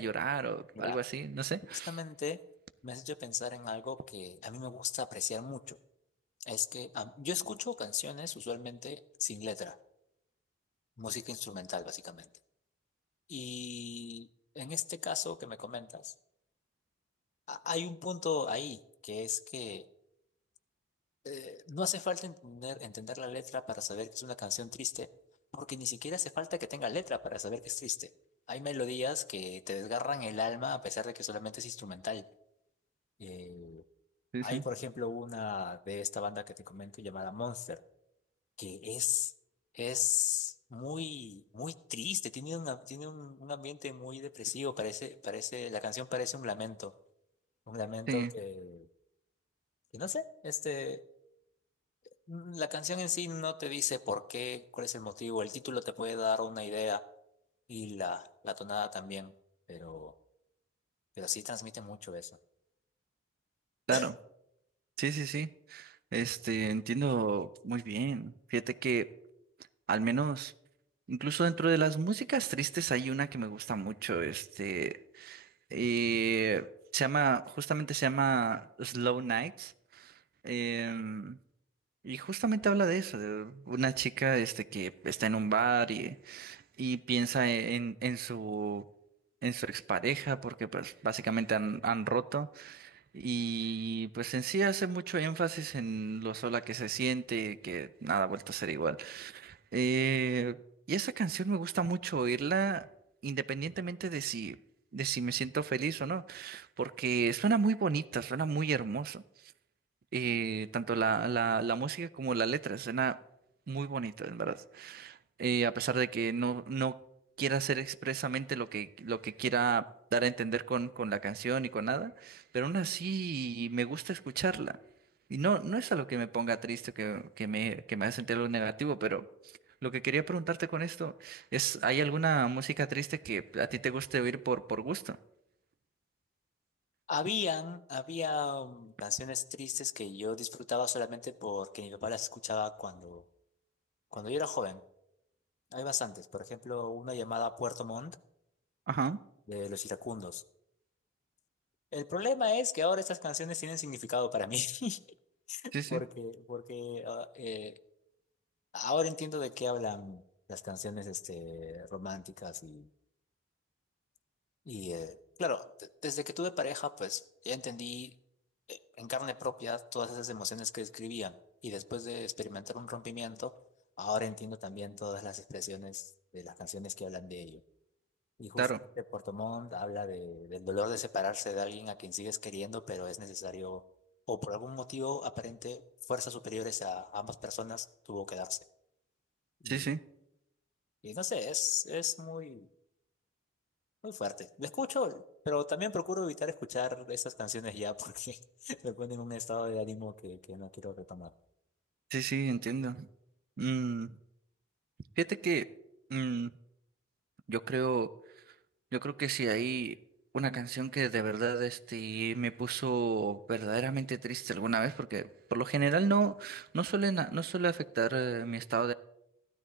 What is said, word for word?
llorar o Mira, algo así, no sé. justamente me has hecho pensar en algo que a mí me gusta apreciar mucho. Es que ah, yo escucho canciones usualmente sin letra, música instrumental básicamente. Y en este caso que me comentas, a- hay un punto ahí, que es que eh, no hace falta entender, entender la letra para saber que es una canción triste, porque ni siquiera hace falta que tenga letra para saber que es triste. Hay melodías que te desgarran el alma a pesar de que solamente es instrumental. Eh, Sí, Hay, sí. por ejemplo, una de esta banda que te comento llamada Monster, que es, es muy, muy triste, tiene, una, tiene un, un ambiente muy depresivo, parece, parece, la canción parece un lamento, un lamento Sí. que, que no sé, este, mm, la canción en sí no te dice por qué, cuál es el motivo, el título te puede dar una idea y la, la tonada también, pero, pero sí transmite mucho eso. Claro. Sí, sí, sí. Este, entiendo muy bien. Fíjate que al menos, incluso dentro de las músicas tristes hay una que me gusta mucho. Este, eh, se llama, justamente se llama Slow Nights. em, y justamente habla de eso, de una chica, este, que está en un bar y, y piensa en, en su, en su expareja porque, pues, básicamente han, han roto. Y pues en sí hace mucho énfasis en lo sola que se siente, que nada ha vuelto a ser igual. Eh, y esa canción me gusta mucho oírla independientemente de si, de si me siento feliz o no, porque suena muy bonita, suena muy hermoso. Eh, tanto la, la, la música como la letra suena muy bonita, en verdad. Eh, a pesar de que no, no quiera hacer expresamente lo que, lo que quiera dar a entender con, con la canción y con nada, pero aún así me gusta escucharla. Y no, no es algo que me ponga triste, que, que me, que me haga sentir algo negativo, pero lo que quería preguntarte con esto es, ¿hay alguna música triste que a ti te guste oír por, por gusto? Habían, había um, canciones tristes que yo disfrutaba solamente porque mi papá las escuchaba cuando, cuando yo era joven. Hay bastantes, por ejemplo, una llamada Puerto Montt Ajá. de Los Iracundos. El problema es que ahora estas canciones tienen significado para mí, Sí, sí. porque, porque ah, eh, ahora entiendo de qué hablan las canciones este, románticas y, y eh, claro, de- desde que tuve pareja, pues ya entendí eh, en carne propia todas esas emociones que describían. Y después de experimentar un rompimiento, ahora entiendo también todas las expresiones de las canciones que hablan de ello. Y Claro. justamente Puerto Montt habla de- del dolor de separarse de alguien a quien sigues queriendo, pero es necesario, o por algún motivo aparente, fuerzas superiores a ambas personas tuvo que darse. Sí, Y, sí. y no sé, es, es muy, muy fuerte. Lo escucho, pero también procuro evitar escuchar esas canciones ya porque me ponen en un estado de ánimo que, que no quiero retomar. Sí, sí, entiendo. Mm, fíjate que mm, yo creo. Yo creo que si hay una canción que de verdad este, me puso verdaderamente triste alguna vez, porque por lo general no, no suelen, no suele afectar eh, mi estado de...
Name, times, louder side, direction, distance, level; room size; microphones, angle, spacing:
voice 1, 0.0-1.9 34.3-34.6 48.1-48.3 63.9-64.1 65.0-69.1 69.9-70.5 71.1-76.7 76.9-80.1 80.4-81.4 82.0-88.8 89.4-100.6 100.9-102.9 103.2-104.6 104.9-109.2 110.1-113.2 113.7-116.9 117.4-119.8 120.1-124.7 125.3-129.2 129.8-135.2 148.9-149.2 155.7-156.0 178.6-178.8 189.7-190.0 202.1-203.1 203.6-204.1 205.2-205.6 206.1-206.5 207.5-208.1 208.9-210.0 210.3-218.9, right 5 dB, 50° right, 0.4 m, -32 dB
voice 2, 1.9-2.4 2.8-5.8 6.5-9.8 11.0-12.3 13.3-14.3 14.6-16.1 17.5-19.9 21.2-25.1 25.5-28.1 28.5-32.2 33.2-33.8 34.4-37.8 38.6-39.3 39.7-46.9 47.7-48.9 49.9-51.0 52.3-57.0 57.7-59.3 59.7-60.1 61.2-62.3 63.9-64.1 137.1-143.2 144.1-144.8 145.7-148.2 149.5-150.4 151.9-155.0 155.5-157.8 158.7-160.2 160.5-162.9 164.7-168.1 168.7-171.4 171.6-173.5 174.0-177.6 178.4-178.6 179.1-183.8 184.3-188.6 189.6-189.9 191.0-192.7 194.0-198.4 198.6-201.3, left 5 dB, 40° left, 0.4 m, -36 dB
14.0 x 12.5 x 3.7 m
head